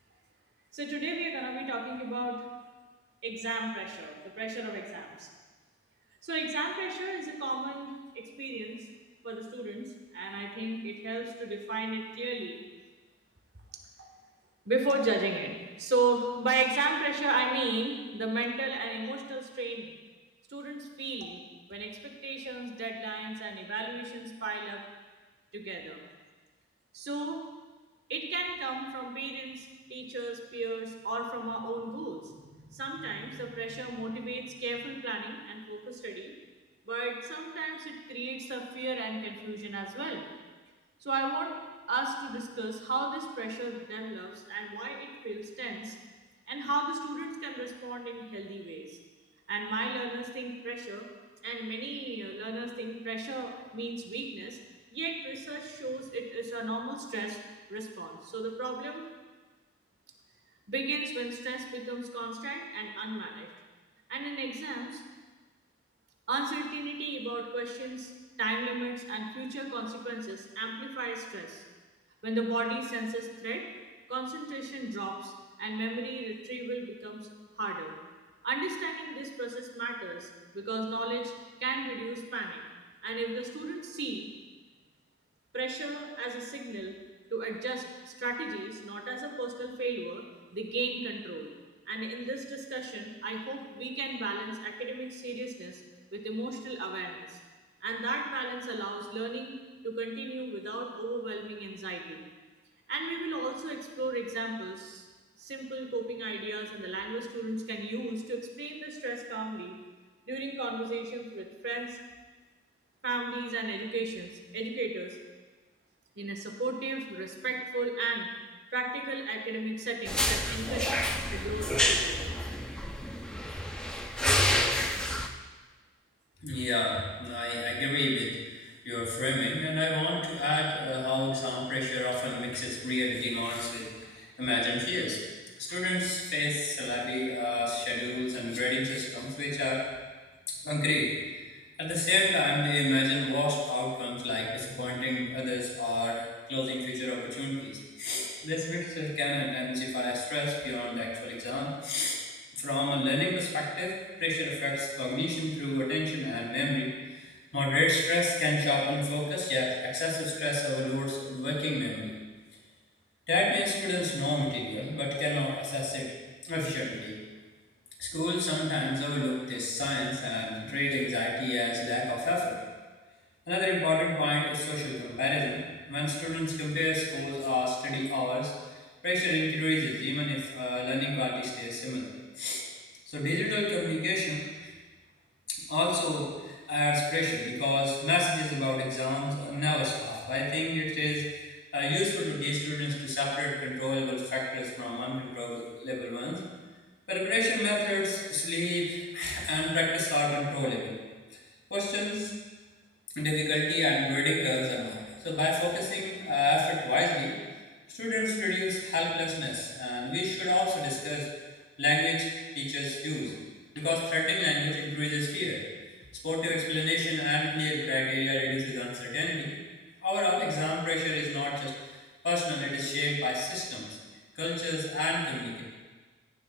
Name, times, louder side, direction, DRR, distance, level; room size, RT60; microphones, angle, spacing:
voice 1, 0.7-2.4 3.2-5.3 6.2-8.8 9.2-12.6 14.6-19.9 20.5-21.4 21.7-24.8 25.5-26.0 26.9-27.4 28.1-36.3 36.8-40.2 41.0-41.5 41.9-46.0 46.5-49.0 49.5-51.1 51.4-54.6 54.9-57.4 57.7-59.0 60.7-63.5 64.1-65.0 66.3-68.1 68.4-71.6 72.2-73.7 74.1-75.3 75.6-77.3 77.5-77.9 78.4-81.3 81.6-82.6 83.0-84.3 85.5-87.0 87.3-90.3 90.5-91.5 91.8-95.8 96.1-97.4 97.8-99.6 99.8-102.2 102.9-105.0 105.4-109.7 110.3-112.0 113.0-115.2 116.1-118.3 118.7-121.0 121.3-122.3 213.2-213.4, right 3 dB, 75° right, 3 dB, 1.4 m, -35 dB
sound 1, 120.1-125.3, left 1 dB, 5° left, 0.5 m, -29 dB
voice 2, 126.4-135.2 135.6-139.8 140.6-141.1 141.8-152.2 152.5-162.1 163.3-166.1 166.4-167.2 168.0-172.6 173.5-175.6 175.9-182.1 182.4-182.6 183.1-184.7 185.5-196.4 197.1-201.0 201.3-201.4 201.7-202.3 203.2-207.4 207.9-211.3 211.8-213.3 213.7-215.6 216.2-219.5 220.0-221.7 222.2-224.0 224.3-225.6, left 2 dB, 90° left, -2 dB, 3.0 m, -30 dB
16.0 x 11.0 x 2.4 m, 1.3 s
head